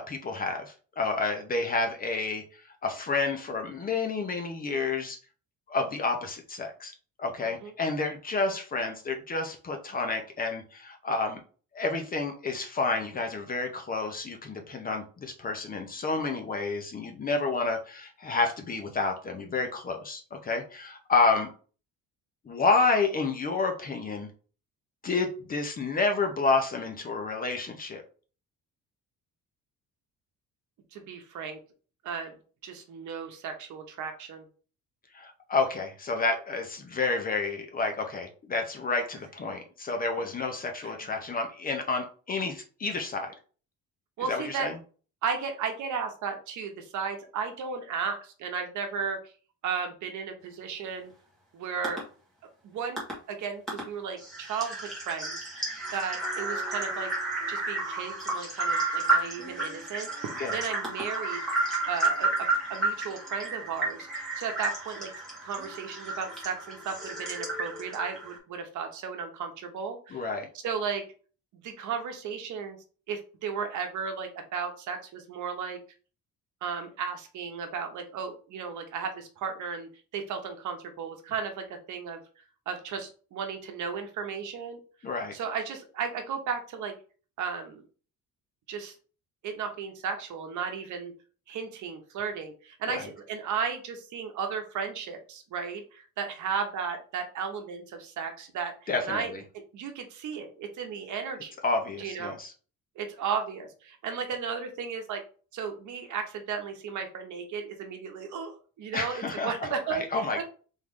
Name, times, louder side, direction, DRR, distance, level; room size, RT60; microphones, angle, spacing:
voice 1, 0.0-2.4 2.8-5.2 5.7-6.9 7.2-11.4 11.7-21.5 22.5-24.3 25.0-28.0 35.1-43.3 44.3-44.8 60.4-60.6 70.1-70.5 85.0-85.3 92.9-93.0 98.9-99.4 101.6-102.5 108.9-109.5 109.9-110.4, left 3 dB, 25° left, 5 dB, 0.5 m, -29 dB
voice 2, 30.9-31.6 32.0-34.5 40.2-40.3 40.8-40.9 44.2-44.7 45.2-49.2 49.6-51.1 51.5-52.0 52.6-53.0 53.3-55.7 55.9-57.1 57.5-60.1 60.5-61.4 61.9-65.1 65.4-70.2 70.6-71.0 71.5-72.8 73.1-75.8 76.6-82.2 82.7-84.8 85.3-86.9 87.4-87.8 88.7-88.9 89.4-91.1 91.5-99.3 99.7-101.5 102.0-102.4 103.0-105.2 105.5-110.0 110.4-110.5, right 6 dB, 65° right, 5 dB, 0.9 m, -34 dB
sound 1, 51.8-52.0 53.0-53.1 53.7-53.8 54.2-68.4, right 2 dB, ahead, 1.4 m, -31 dB
3.6 x 3.1 x 3.6 m, 0.38 s
cardioid pair, 170°, 33 cm